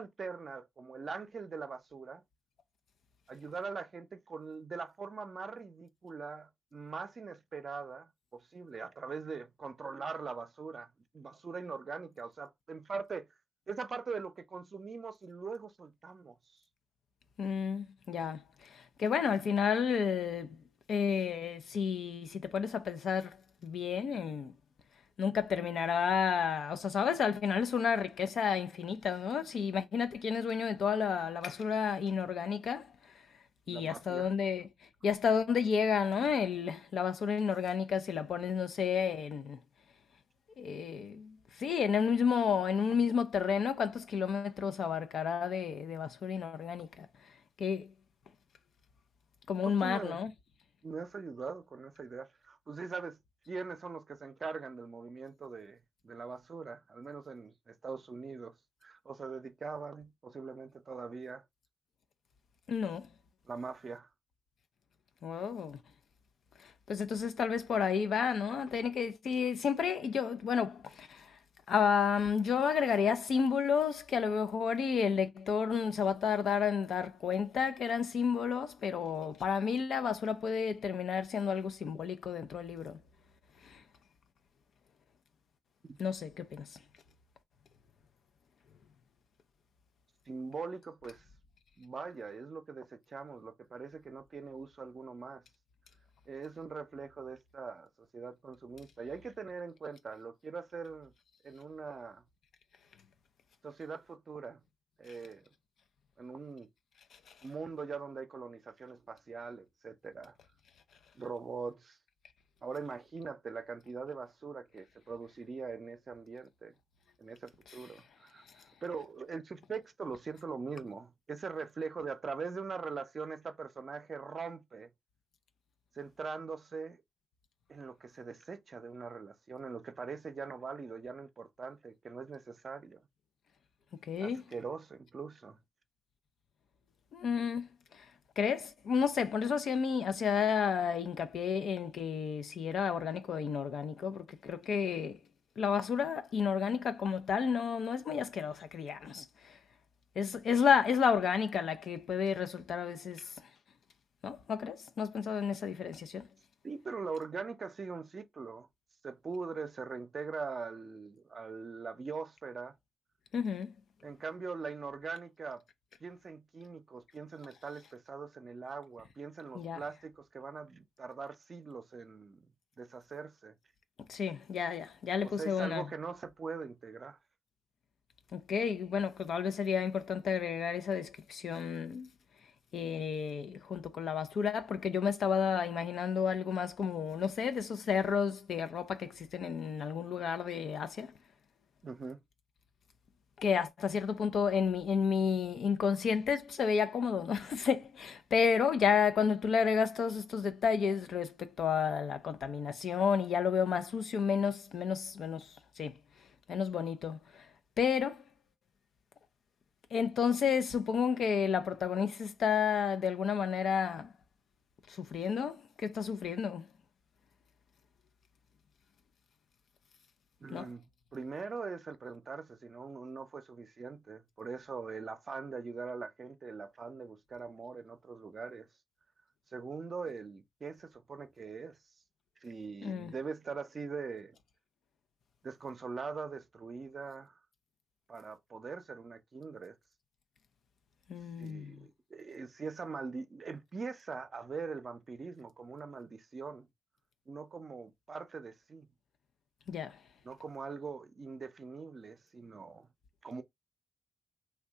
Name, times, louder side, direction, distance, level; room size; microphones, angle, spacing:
voice 1, 0.0-2.2 3.3-13.3 13.7-16.4 33.7-34.3 49.6-50.2 50.8-53.2 53.5-58.5 58.8-61.4 63.5-64.1 85.9-86.0 90.3-91.2 91.8-95.4 96.3-101.1 101.4-102.2 103.6-104.6 105.0-105.5 106.2-106.7 107.4-110.3 111.2-112.0 112.6-116.7 117.2-118.5 118.8-124.9 125.9-127.0 127.7-133.0 134.2-135.6 156.6-158.7 159.0-162.7 164.0-165.6 166.0-172.4 172.8-173.5 175.2-177.2 191.8-192.2 220.4-220.9 221.1-228.7 229.5-231.8 232.4-234.4 235.4-237.4 238.1-239.8 241.4-246.7 247.3-248.9 250.2-252.9 253.2-253.4, right 5 dB, 50° right, 0.5 m, -42 dB
voice 2, 17.4-20.6 20.9-23.4 23.6-24.5 25.2-32.9 33.7-34.7 35.0-39.6 40.6-47.1 47.6-47.9 49.5-50.3 62.7-63.1 65.2-65.8 66.6-71.3 71.7-83.0 83.6-83.8 86.0-86.8 134.1-134.4 137.1-137.7 137.9-138.1 138.4-145.2 145.6-149.6 150.2-153.3 154.2-156.3 163.3-163.7 169.5-169.8 174.1-175.8 178.3-182.1 182.7-191.1 193.4-206.0 206.5-207.5 207.8-208.2 209.9-214.1 214.9-216.7 220.5-220.7 232.8-233.1 241.1-241.8 249.7-250.0, left 7 dB, 75° left, 0.5 m, -31 dB
2.7 x 2.2 x 3.4 m
supercardioid pair, 55°, 0 cm